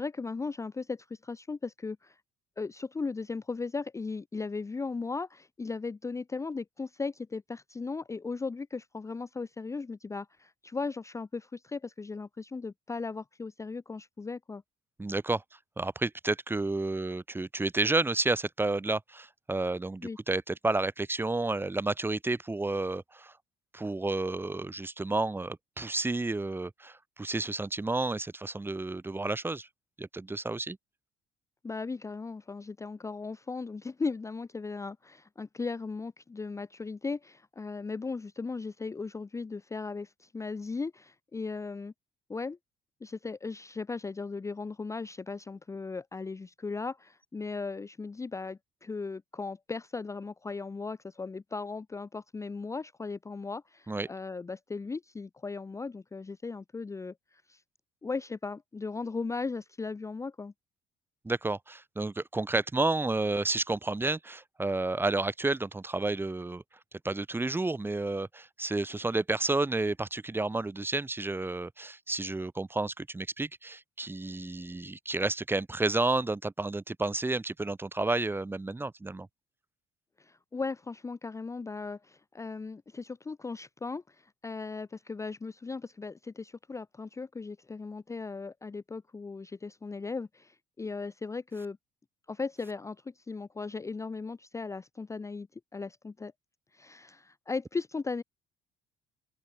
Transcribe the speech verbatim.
C'est vrai que maintenant j'ai un peu cette frustration parce que, heu, surtout le deuxième professeur, il il avait vu en moi, il avait donné tellement des conseils qui étaient pertinents et aujourd'hui que je prends vraiment ça au sérieux, je me dis: «Bah, tu vois, genre, je suis un peu frustrée parce que j'ai l'impression de pas l'avoir pris au sérieux quand je pouvais, quoi». D'accord. Alors après peut-être que tu tu étais jeune aussi à cette période-là, heu, donc du Oui. coup tu avais peut-être pas la réflexion, heu, la maturité pour, heu, pour, heu, justement, heu, pousser, heu, pousser ce sentiment et cette façon de de voir la chose. Il y a peut-être de ça aussi? Bah, oui, carrément, enfin, j'étais encore enfant, donc bien évidemment qu'il y avait un un clair manque de maturité, heu, mais bon, justement, j'essaye aujourd'hui de faire avec ce qu'il m'a dit et hem, ouais, j'essaie je sais pas, j'allais dire de lui rendre hommage, je sais pas si on peut aller jusque-là, mais heu, je me dis, bah, que quand personne vraiment croyait en moi, que ça soit mes parents, peu importe, même moi, je croyais pas en moi, Oui. heu, bah, c'était lui qui croyait en moi, donc heu, j'essaye un peu de ouais, je sais pas, de rendre hommage à ce qu'il a vu en moi, quoi. D'accord. Donc concrètement, heu, si je comprends bien, heu, à l'heure actuelle dans ton travail de peut-être pas de tous les jours, mais heu, c'est ce sont des personnes et particulièrement le deuxième si je si je comprends ce que tu m'expliques, qui qui restent quand même présents dans ta pen dans tes pensées, un petit peu dans ton travail, heu, même maintenant finalement? Ouais, franchement, carrément, bah, hem, c'est surtout quand je peins, heu, parce que, bah, je me souviens parce que, bah, c'était surtout la peinture que j'expérimentais, heu, à l'époque où j'étais son élève et heu, c'est vrai que en fait, il y avait un truc qui m'encourageait énormément, tu sais, à la spontanéité à la sponta à être plus spontanée.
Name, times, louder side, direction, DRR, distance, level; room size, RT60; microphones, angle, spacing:
voice 1, 0.0-2.2 2.6-14.6 20.0-20.2 31.6-41.9 42.3-42.6 43.0-57.6 58.0-60.5 80.2-91.8 92.3-96.3 96.7-98.2, left 4 dB, 20° left, 0.6 m, -37 dB
voice 2, 15.0-15.4 15.8-23.3 23.7-29.7 30.0-30.8 53.9-54.1 61.2-66.6 67.0-79.3, right 2 dB, 15° right, 1.1 m, -31 dB
open air
cardioid pair, 110°, 17 cm